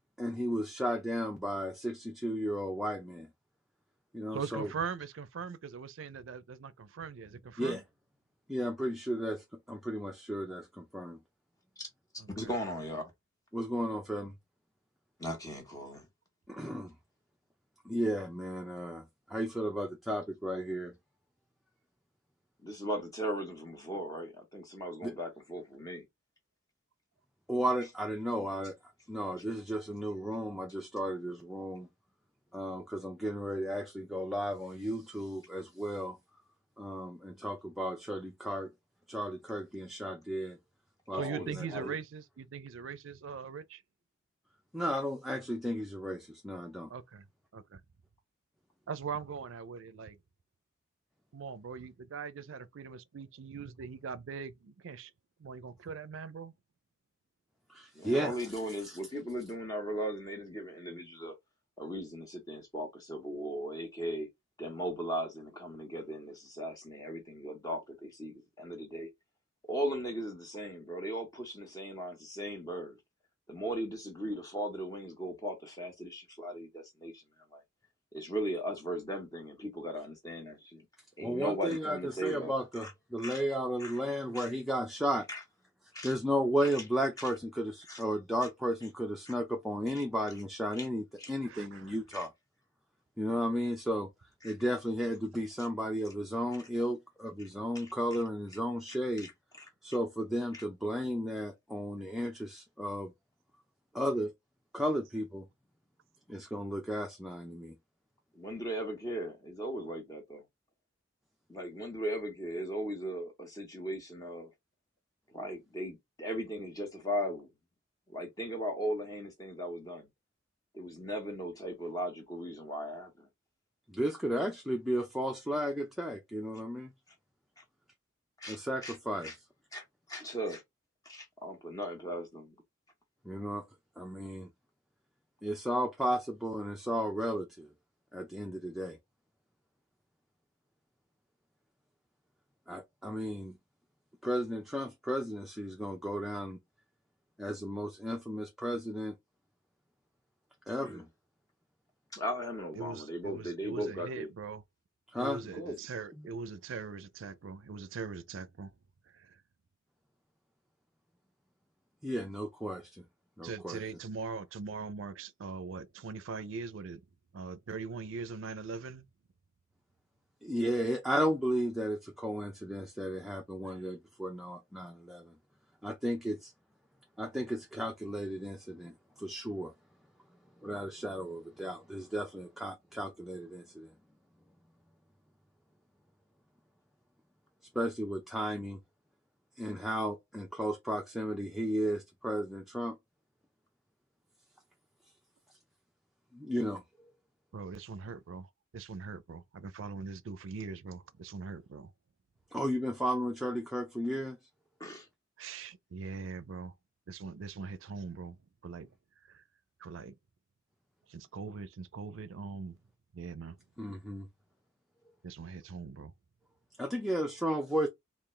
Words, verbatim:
and he was shot down by a sixty-two-year-old white man. You know, so it's so, confirmed. It's confirmed because I was saying that, that that's not confirmed yet. Is it confirmed? Yeah, yeah. I'm pretty sure that's. I'm pretty much sure that's confirmed. Okay. What's going on, y'all? What's going on, fam? I can't call him. Yeah, man. Uh, how you feel about the topic right here? This is about the terrorism from before, right? I think somebody was going back and forth with me. Oh, I didn't, I didn't know. I no, this is just a new room. I just started this room because um, I'm getting ready to actually go live on YouTube as well um, and talk about Charlie Kirk, Charlie Kirk being shot dead. So you think he's a racist? You think he's a racist, uh, Rich? No, I don't actually think he's a racist. No, I don't. Okay, okay. That's where I'm going at with it. Like, come on, bro. You, the guy just had a freedom of speech. He used it. He got big. You can't. Sh well, you gonna kill that man, bro? Yeah. What we're doing is what people are doing. Not realizing they just giving individuals a, a reason to sit there and spark a civil war, aka they're mobilizing and coming together and this assassinate everything dark that they see. At the end of the day, all them niggas is the same, bro. They all pushing the same lines, the same bird. The more they disagree, the farther the wings go apart, the faster this shit fly to your destination, man. Like, it's really a us versus them thing, and people gotta understand that shit. Ain't well, one thing I can say about the, the layout of the land where he got shot, there's no way a black person could have, or a dark person could have snuck up on anybody and shot anything, anything in Utah. You know what I mean? So it definitely had to be somebody of his own ilk, of his own color, and his own shade. So for them to blame that on the interests of other colored people, it's gonna look asinine to me. When do they ever care? It's always like that, though. Like, when do they ever care? It's always a, a situation of, like, they everything is justifiable. Like, think about all the heinous things that was done. There was never no type of logical reason why it happened. This could actually be a false flag attack, you know what I mean? A sacrifice. Sure. I don't put nothing past them. You know, I mean, it's all possible and it's all relative at the end of the day. I I mean, President Trump's presidency is going to go down as the most infamous president ever. I him and Obama, was, they both, was, they, they both got hit, bro. Huh? It was a, a terror, it was a terrorist attack, bro. It was a terrorist attack, bro. Yeah, no question. No to, question. Today, tomorrow, tomorrow marks uh what twenty-five years? What is it? Uh, thirty-one years of nine eleven. Yeah, I don't believe that it's a coincidence that it happened one day before nine eleven. I think it's, I think it's a calculated incident for sure, without a shadow of a doubt. This is definitely a cal calculated incident, especially with timing and how in close proximity he is to President Trump. You know. Bro, this one hurt, bro. This one hurt, bro. I've been following this dude for years, bro. This one hurt, bro. Oh, you've been following Charlie Kirk for years? Yeah, bro. This one, this one hits home, bro. For like, for like, since COVID, since COVID, um, yeah, man. Mm-hmm. This one hits home, bro. I think he had a strong voice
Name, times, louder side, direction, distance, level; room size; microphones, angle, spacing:
voice 1, 0.2-3.3 4.1-4.7 7.6-7.8 8.5-11.2 13.5-14.3 16.5-17.0 17.8-20.9 25.0-25.1 27.5-28.7 29.1-31.9 32.5-36.2 36.8-38.7 39.1-40.6 41.1-42.0 44.7-46.9 57.7-58.5 58.8-59.0 81.2-85.3 86.0-92.3 93.2-94.1 94.4-99.3 99.8-103.1 103.9-104.3 104.7-105.4 106.3-107.8 123.9-126.9 128.5-129.3 133.2-133.6 134.0-134.5 135.4-137.7 138.1-139.0 142.7-143.6 144.2-146.6 147.4-149.2 150.7-151.1 155.1-155.4 156.2-156.3 162.0-163.0 163.4-163.8 170.4-175.4 175.8-176.5 177.2-179.7 180.6-183.9 187.7-188.8 189.6-193.0 196.3-196.8 202.5-204.4 213.8-214.3 216.8-217.9, equal, ahead, 0.5 m, -34 dB
voice 2, 4.3-7.8 41.2-43.8 46.9-47.2 47.5-47.8 48.9-50.1 51.3-55.1 55.4-56.5 91.5-91.7 152.8-154.6 155.2-158.7 163.4-167.0 167.3-169.0 197.5-198.5 198.7-201.9 205.4-206.7 207.1-208.3 208.6-208.9 209.8-210.1 211.1-212.7 213.1-213.5 215.2-216.1, right 5 dB, 80° right, 0.4 m, -41 dB
voice 3, 12.4-13.0 15.2-16.1 22.6-26.0 41.1-41.9 57.9-61.3 61.8-64.3 64.6-69.1 69.7-73.0 73.5-77.2 77.5-77.6 78.1-80.9 81.2-82.5 82.8-82.9 83.2-83.4 83.8-84.0 84.3-84.5 85.3-85.4 85.9-86.1 87.9-88.0 89.9-90.0 90.8-90.9 91.2-91.3 92.1-92.3 94.4-94.5 97.7-97.9 99.2-99.3 100.5-100.6 108.3-110.4 111.5-114.5 115.3-117.5 118.1-120.1 120.7-123.3 128.4-129.0 129.2-129.3 129.7-130.6 131.0-132.5 150.8-151.0 152.1-154.3 155.5-155.8 204.8-205.1, equal, 20° left, 1.3 m, -38 dB
3.7 x 2.4 x 3.2 m
head